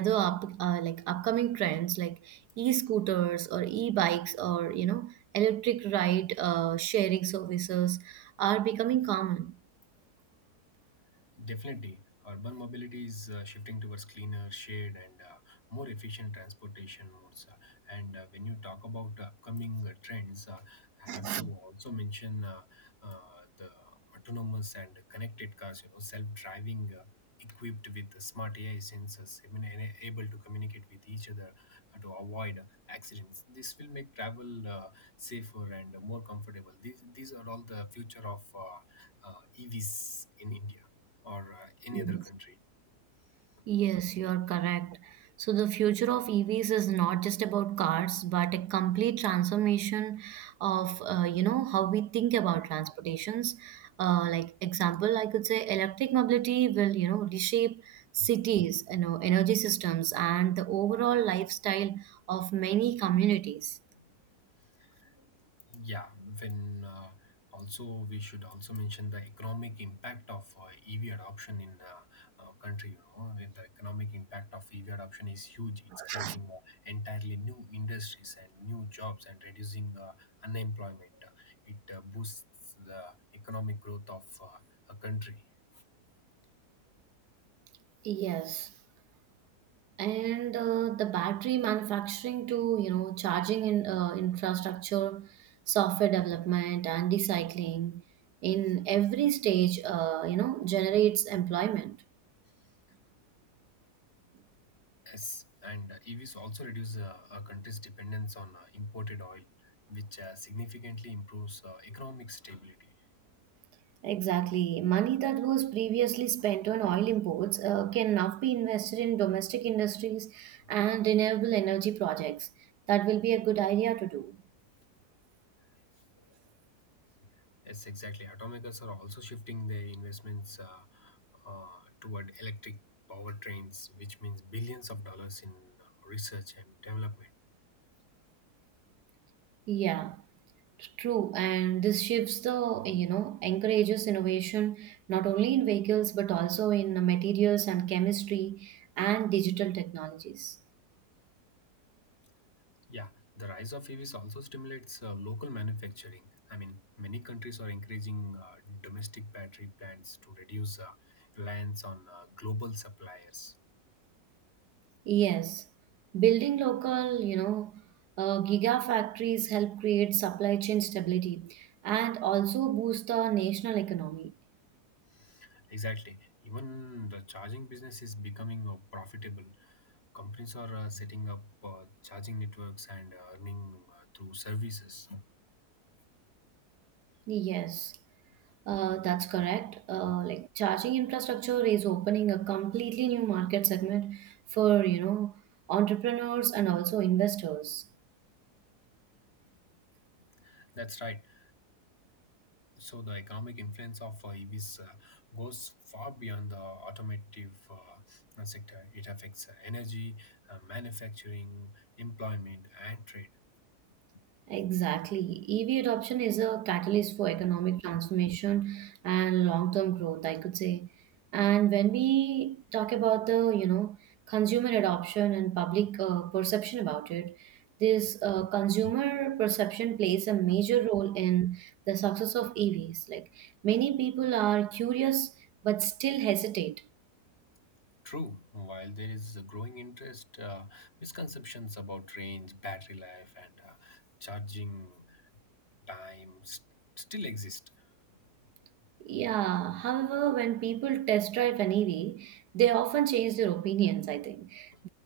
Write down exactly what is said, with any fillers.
the up, uh, like upcoming trends like e-scooters or e-bikes or you know electric ride uh, sharing services are becoming common. Definitely, urban mobility is uh, shifting towards cleaner, shared, and uh, more efficient transportation modes. Uh, and uh, when you talk about uh, upcoming uh, trends, uh, I have to also mention uh, uh, the autonomous and connected cars. You know, self-driving. Uh, equipped with smart A I sensors, even ena- able to communicate with each other uh, to avoid uh, accidents. This will make travel uh, safer and more comfortable. These, these are all the future of uh, uh, E Vs in India or uh, any other Yes. country. Yes, you are correct. So the future of E Vs is not just about cars, but a complete transformation of uh, you know how we think about transportations. Uh, like example, I could say electric mobility will you know reshape cities, you know, energy systems, and the overall lifestyle of many communities. Yeah, when uh, also we should also mention the economic impact of uh, E V adoption in uh, uh, country. You know, when the economic impact of E V adoption is huge. It's creating uh, entirely new industries and new jobs and reducing uh, unemployment. Uh, it uh, boosts the economic growth of uh, a country. Yes. And uh, the battery manufacturing to you know charging in uh, infrastructure, software development and recycling in every stage uh, you know generates employment. Yes, and uh, E Vs also reduce uh, a country's dependence on uh, imported oil, which uh, significantly improves uh, economic stability. Exactly, money that was previously spent on oil imports uh, can now be invested in domestic industries and renewable energy projects. That will be a good idea to do. Yes, exactly. Automakers are also shifting their investments uh, uh, toward electric powertrains, which means billions of dollars in uh, research and development. Yeah. True, and this shifts the, you know, encourages innovation not only in vehicles but also in materials and chemistry and digital technologies. Yeah, the rise of E Vs also stimulates uh, local manufacturing. I mean, many countries are encouraging uh, domestic battery plants to reduce uh, reliance on uh, global suppliers. Yes, building local, you know, uh, gigafactories help create supply chain stability and also boost the national economy. Exactly. Even the charging business is becoming uh, profitable. Companies are uh, setting up uh, charging networks and uh, earning uh, through services. Yes. Uh, that's correct. Uh, like charging infrastructure is opening a completely new market segment for, you know, entrepreneurs and also investors. That's right. So the economic influence of uh, E Vs uh, goes far beyond the automotive uh, sector. It affects uh, energy, uh, manufacturing, employment, and trade. Exactly. E V adoption is a catalyst for economic transformation and long-term growth, I could say. And when we talk about the, you know, consumer adoption and public uh, perception about it, this uh, consumer perception plays a major role in the success of E Vs. Like many people are curious but still hesitate. True, while there is a growing interest, uh, misconceptions about range, battery life, and uh, charging time st- still exist. Yeah, however, when people test drive an E V, they often change their opinions, I think.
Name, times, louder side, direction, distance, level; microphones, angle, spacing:
voice 1, 0.0-9.6 21.1-21.5 41.9-42.2 43.7-63.8 76.0-76.4 88.0-88.7 90.0-95.3 95.7-98.0 98.4-102.0 114.0-122.5 122.9-124.4 139.7-140.2 140.8-150.6 165.1-165.6 166.1-167.8 168.2-174.3 187.3-187.9 188.7-195.3 195.7-197.9 214.5-220.9 221.3-224.0 224.3-235.3 235.6-236.8 249.0-254.9, right 12 dB, 85° right, 1.3 m, -29 dB
voice 2, 11.4-27.1 27.4-40.9 41.2-42.6 52.5-52.7 58.2-58.3 61.9-62.0 63.9-64.2 64.6-65.3 65.7-85.4 85.7-85.8 105.0-113.1 125.6-125.7 125.9-126.4 127.6-132.8 133.1-137.3 152.9-163.6 175.1-185.3 190.1-190.2 200.4-201.5 202.8-213.4 214.1-214.2 217.4-217.5 217.9-218.0 228.8-228.9 238.0-245.3 245.8-246.6 247.0-248.3 248.6-248.7 254.7-254.9, left 2 dB, 40° left, 4.8 m, -41 dB
omnidirectional pair, 1.7 m